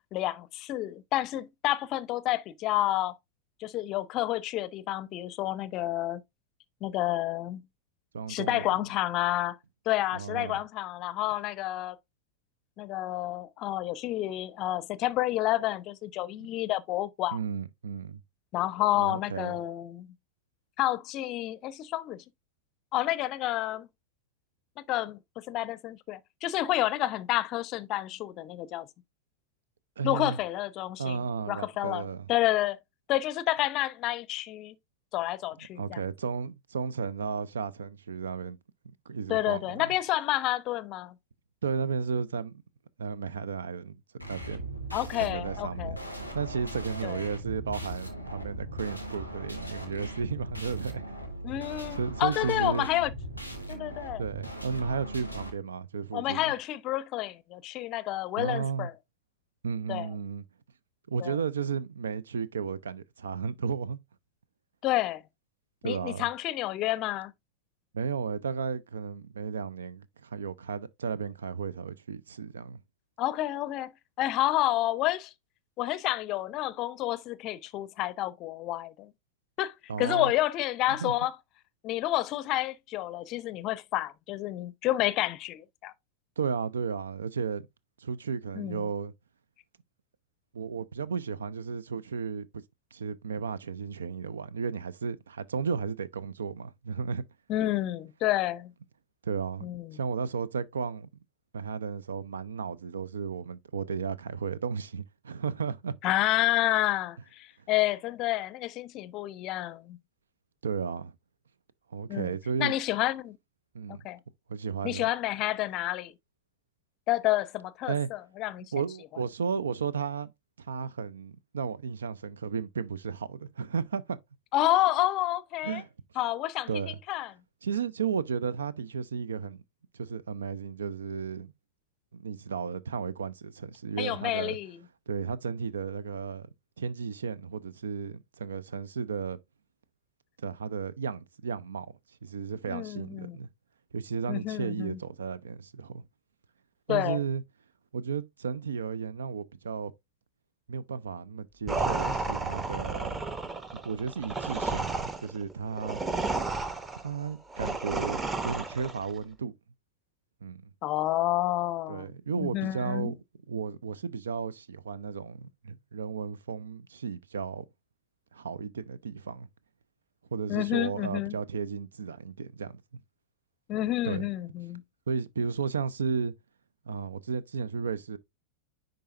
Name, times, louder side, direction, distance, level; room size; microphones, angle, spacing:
voice 1, 0.1-3.1 3.6-6.2 6.8-7.7 8.3-9.6 9.9-12.0 12.8-17.4 18.5-20.1 20.8-22.2 22.9-23.9 24.9-28.9 30.0-31.2 31.5-32.8 33.1-34.7 35.1-36.0 39.3-41.1 44.9-46.0 47.0-47.2 51.4-53.1 53.7-54.2 56.1-58.9 59.9-60.1 61.2-61.4 64.8-65.2 65.8-67.3 73.2-73.9 74.2-75.3 75.8-79.1 79.6-81.4 81.8-85.9 88.5-88.9 97.5-98.7 99.6-100.0 106.0-110.0 112.1-112.3 112.6-113.4 113.9-114.2 114.8-116.1 117.1-118.7 124.5-125.8 126.2-126.7 127.1-127.3 134.0-134.8 142.7-143.4 144.3-145.0 146.9-147.2 160.8-162.1 162.4-163.1 170.5-171.4 173.7-174.8, left 15 dB, 40° left, 0.5 m, -29 dB
voice 2, 8.1-8.7 10.1-10.6 17.3-18.2 18.9-19.6 30.0-30.4 31.0-32.3 35.6-38.6 39.1-39.9 41.6-42.6 43.0-44.0 44.3-44.9 45.2-46.0 46.3-51.2 52.0-52.9 54.2-56.5 58.4-58.9 59.6-60.4 61.1-64.0 65.8-66.3 67.9-72.8 79.9-80.3 80.9-81.1 86.4-87.7 88.0-89.1 90.5-92.6 92.9-97.2 99.2-99.7 99.9-101.1 101.5-106.0 110.6-111.1 111.9-112.7 113.7-114.0 114.5-115.0 117.9-118.1 118.7-120.3 120.6-124.2 125.6-125.9 126.7-127.0 127.6-129.6 129.9-131.5 132.1-134.6 135.1-136.5 136.8-139.4 140.4-141.9 142.2-143.5 143.9-146.0 146.9-147.4 147.9-149.9 150.7-153.1 153.7-156.0 156.9-159.5 160.4-160.7 161.9-163.2 163.5-167.6 168.3-169.5 170.3-172.8 174.0-174.3 175.1-176.3 176.9-178.2, right 6 dB, 70° right, 0.5 m, -33 dB
sound 1, 44.2-55.5, right 1 dB, 85° right, 1.3 m, -39 dB
sound 2, 151.7-159.1, right 3 dB, 15° right, 0.9 m, -32 dB
10.0 x 3.9 x 2.4 m
figure-of-eight pair, 90°, 0 cm